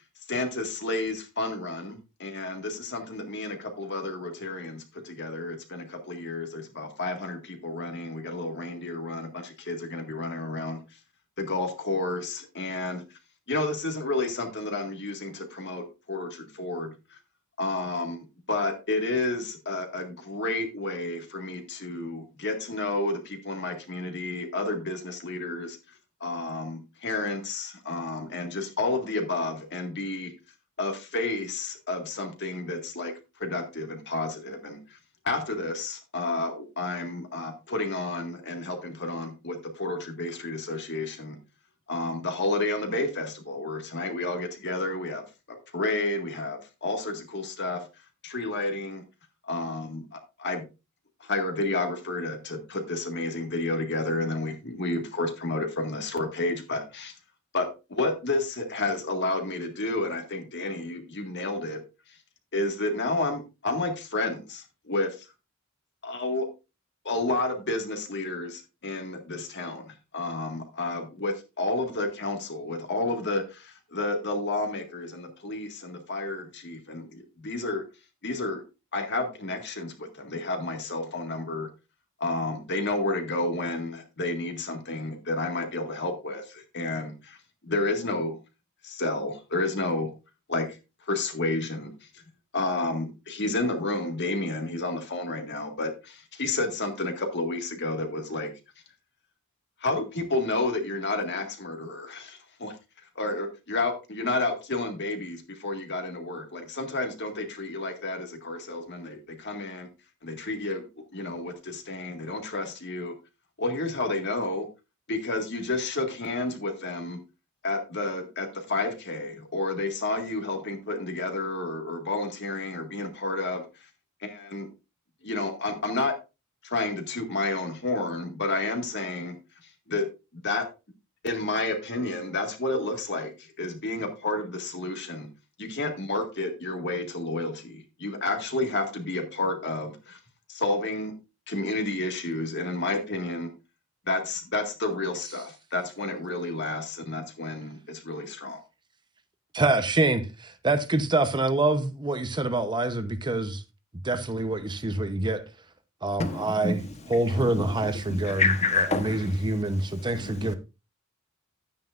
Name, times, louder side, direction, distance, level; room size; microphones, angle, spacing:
voice 1, 0.3-10.8 11.4-13.0 13.5-16.9 17.6-25.8 26.2-30.3 30.8-33.1 33.4-35.0 35.2-41.4 41.9-47.8 48.2-49.0 49.4-50.6 51.2-57.1 57.5-61.8 62.5-65.3 66.0-66.5 67.0-77.8 78.2-78.6 78.9-81.7 82.2-87.4 87.6-88.4 88.8-90.1 90.5-92.2 92.5-98.5 99.8-102.8 103.2-109.9 110.2-110.9 111.1-113.1 113.6-114.7 115.1-117.2 117.6-123.9 124.2-124.7 125.2-126.1 126.6-129.4 129.9-130.1 130.4-130.7 131.2-135.3 135.6-140.2 140.5-141.1 141.5-143.5 144.1-148.6, left 2 dB, 55° left, 1.9 m, -31 dB
voice 2, 149.5-153.6 154.0-155.4 156.0-156.8 157.1-158.4 159.0-160.5, right 2 dB, 20° right, 0.8 m, -26 dB
voice 3, 156.2-160.5, left 4 dB, 30° left, 1.1 m, -29 dB
11.5 x 9.3 x 2.5 m
head